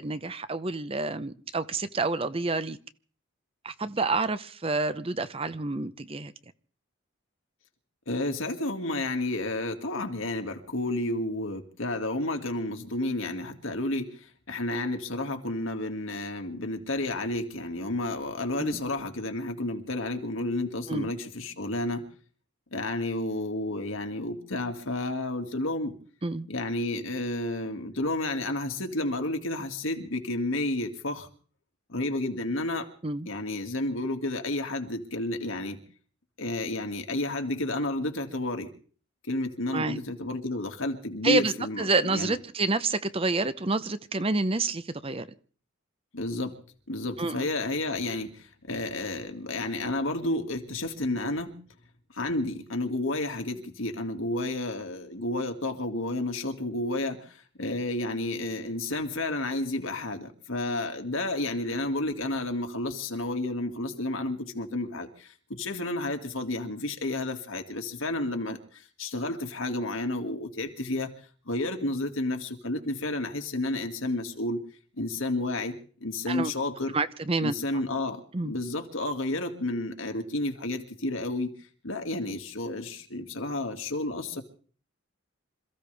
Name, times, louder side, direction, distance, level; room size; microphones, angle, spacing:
voice 1, 0.0-2.8 3.6-6.3 18.6-18.8 20.9-21.1 26.2-26.5 33.0-33.3 39.7-40.0 41.2-45.3 47.2-47.5 76.3-76.5 76.9-77.6 78.3-78.5, right 3 dB, 30° right, 0.7 m, -28 dB
voice 2, 8.1-22.1 22.7-25.9 26.5-31.3 31.9-32.9 33.3-35.8 36.4-38.7 39.3-42.4 46.1-46.5 46.9-51.5 52.1-71.1 71.5-74.6 75.0-75.8 76.0-77.0 77.4-81.5 81.8-84.4, left 2 dB, 75° left, 2.2 m, -31 dB
27.0 x 15.0 x 3.4 m
head